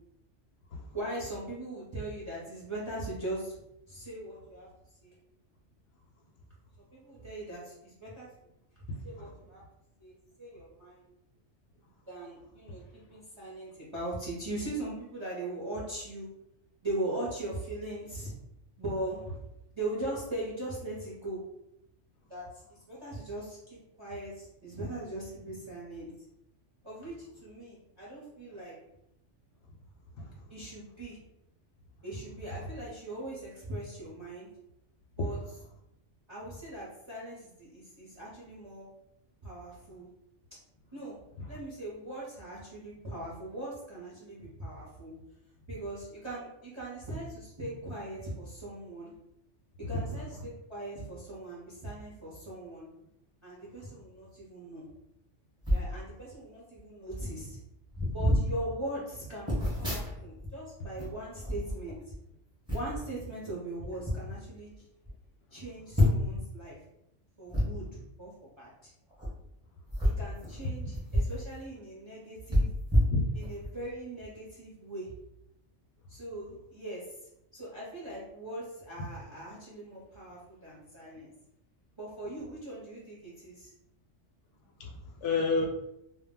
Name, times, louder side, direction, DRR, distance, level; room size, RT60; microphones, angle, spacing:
voice 1, 0.9-3.6 3.9-4.7 5.0-5.2 6.9-8.3 9.0-9.6 10.0-11.1 12.1-12.8 13.1-16.3 16.8-18.3 18.8-19.5 19.7-21.4 22.3-26.1 26.8-28.8 30.5-31.2 32.0-34.5 35.2-35.4 36.3-38.9 39.4-40.1 40.9-41.2 41.5-45.1 45.7-49.1 49.8-52.9 53.4-54.8 55.7-57.6 58.1-62.0 62.7-64.7 65.5-66.8 67.4-68.9 70.0-72.7 73.3-75.1 76.1-77.1 77.5-81.3 82.0-83.7, right 1 dB, 35° right, -6 dB, 0.5 m, -40 dB
voice 2, 8.9-9.3 30.2-30.3 73.1-73.3 84.8-85.7, left 3 dB, 75° left, 0 dB, 0.9 m, -30 dB
sound 1, 55.6-55.9 56.8-56.9 57.1-57.3 57.9-58.5 59.5-60.5 60.8-62.2 62.7-63.0 63.8-64.2 64.7-64.8 65.1-65.2 65.9-66.4 67.5-67.7 69.1-69.3 69.9-71.4 71.7-71.8 72.5-73.7 74.2-74.3, left 1 dB, 5° right, 0.7 m, -28 dB
2.2 x 2.0 x 3.5 m, 0.82 s
omnidirectional pair, 1.3 m